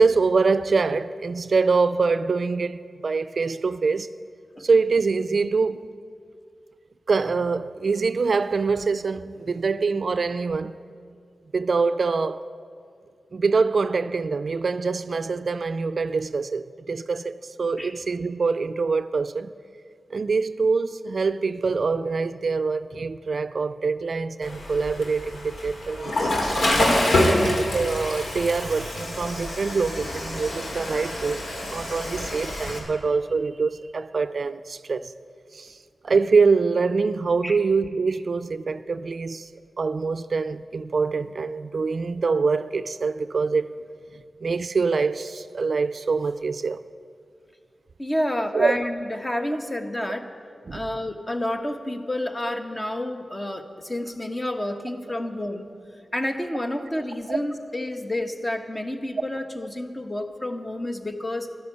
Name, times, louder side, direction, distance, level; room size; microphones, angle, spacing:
voice 1, 0.0-4.1 4.6-5.9 7.1-10.8 11.5-12.5 13.3-19.5 20.1-26.3 27.1-35.1 35.5-35.8 36.0-39.5 39.8-43.7 44.4-46.8 48.5-48.8 50.7-50.9 57.3-57.4, right 4 dB, 65° right, 0.4 m, -24 dB
Water / Toilet flush, 24.4-32.8, left 1 dB, 75° left, 2.6 m, -26 dB
voice 2, 27.1-27.6 37.4-37.6 48.0-50.3 50.7-55.7 56.1-61.6, left 1 dB, 25° left, 1.3 m, -29 dB
12.5 x 11.5 x 7.9 m
cardioid pair, 50°, 0 cm